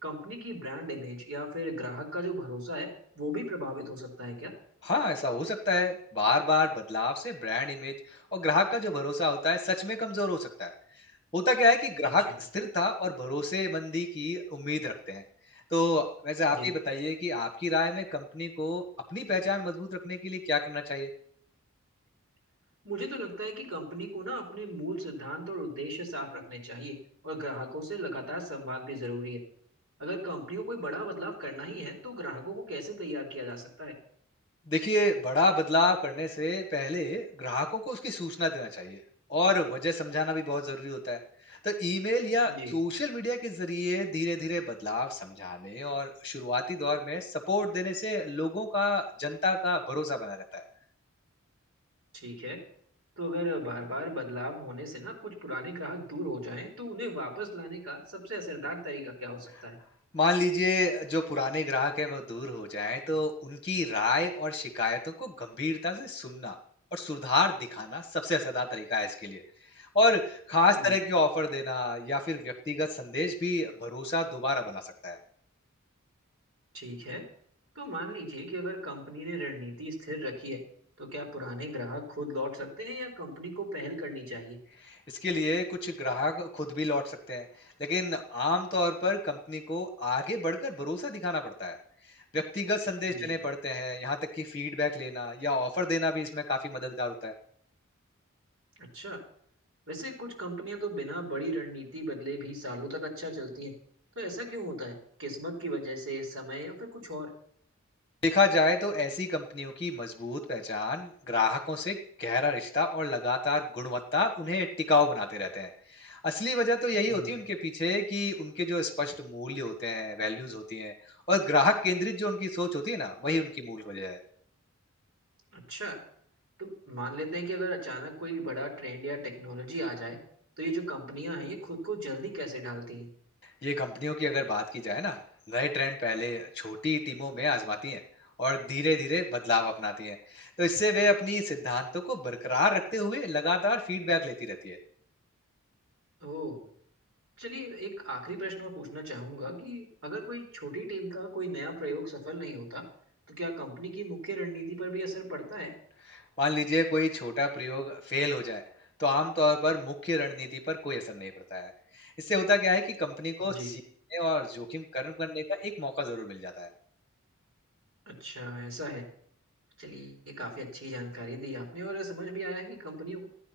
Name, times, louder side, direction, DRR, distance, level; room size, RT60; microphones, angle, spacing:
voice 1, 0.0-4.5 12.3-12.4 16.5-16.7 22.8-27.0 27.2-29.4 30.0-34.0 42.4-42.7 52.1-52.6 53.2-59.8 70.7-71.0 76.7-77.2 77.7-80.6 81.0-84.6 93.1-93.3 98.8-99.2 99.9-103.7 104.2-107.3 117.0-117.3 125.5-126.0 126.6-130.2 130.6-133.1 146.2-146.6 147.4-152.8 153.3-155.7 163.4-163.7 168.1-169.0 169.8-173.3, right 1 dB, 75° right, 1 dB, 4.3 m, -37 dB
voice 2, 4.8-10.7 11.3-15.2 15.7-18.8 19.1-21.1 34.7-39.0 39.3-41.2 41.5-50.6 60.1-66.6 66.9-69.4 69.8-75.2 84.9-87.4 87.8-91.8 92.3-97.3 108.2-120.9 121.3-124.2 133.4-135.2 135.5-138.0 138.4-144.8 156.1-158.6 159.0-163.8 164.1-166.7, left 2 dB, 25° left, 4 dB, 1.4 m, -29 dB
16.0 x 9.9 x 5.9 m, 0.63 s
head